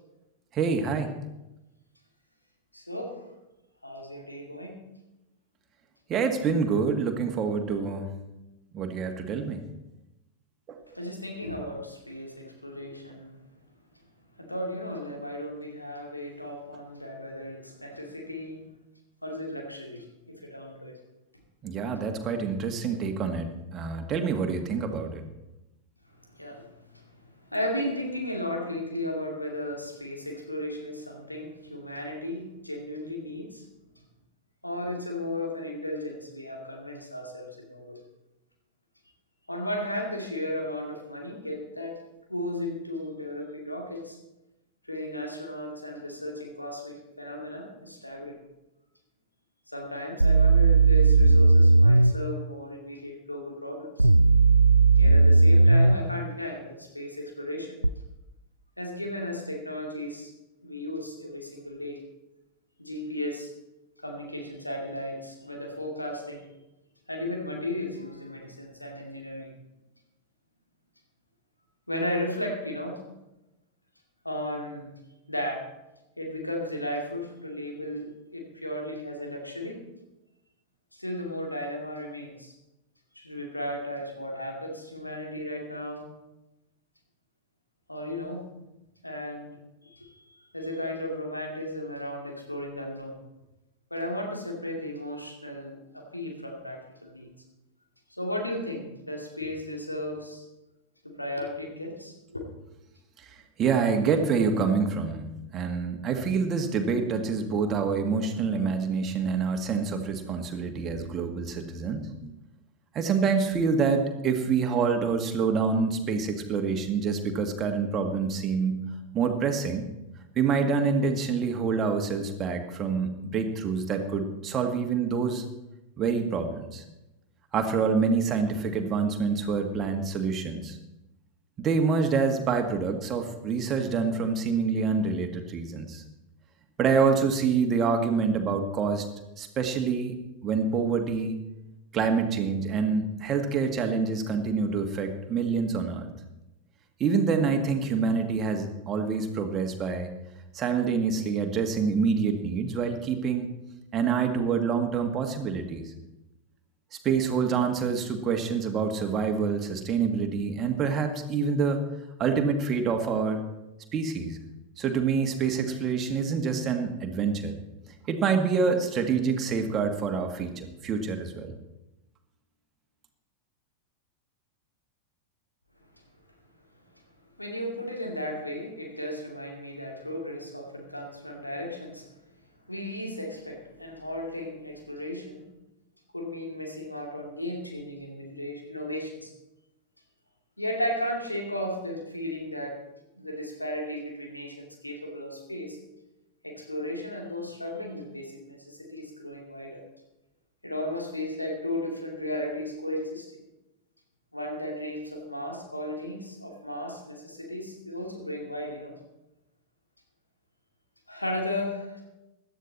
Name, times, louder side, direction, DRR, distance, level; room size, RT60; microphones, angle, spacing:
voice 1, 0.5-1.2 6.1-8.1 8.7-9.6 10.7-10.8 21.6-25.2 103.2-103.3 103.6-112.3 112.9-118.8 119.1-119.9 120.4-125.4 126.0-126.8 127.5-130.8 131.6-136.0 136.8-139.1 139.4-140.2 140.4-141.4 141.9-146.1 147.0-150.1 150.5-153.5 153.9-155.9 157.0-161.8 162.2-163.4 163.9-164.4 164.8-167.5 168.1-171.5, right 5 dB, 30° right, 5 dB, 1.8 m, -27 dB
voice 2, 2.7-3.3 3.8-4.7 10.9-13.5 14.4-18.6 19.2-21.0 26.0-33.7 34.6-38.0 39.5-42.0 42.3-44.2 44.8-48.4 49.7-54.1 55.0-57.8 58.8-60.3 60.6-62.0 62.8-63.5 64.0-66.6 67.1-69.5 71.9-73.0 74.2-74.9 75.3-75.7 76.2-79.8 80.9-82.5 83.1-86.1 87.9-88.4 89.0-89.6 89.8-93.2 93.9-97.3 98.2-100.4 101.0-102.4 176.9-177.0 177.4-182.1 182.7-185.4 186.1-189.3 190.6-192.8 193.1-195.8 196.4-199.8 200.6-203.4 204.3-209.0 211.1-212.1, left 1 dB, 85° left, 1 dB, 2.4 m, -35 dB
sound 1, 50.2-52.2 54.0-56.0 57.8-57.9, right 3 dB, 85° right, 0.4 m, -17 dB
16.5 x 12.0 x 4.2 m, 0.96 s
figure-of-eight pair, 90°, 0 cm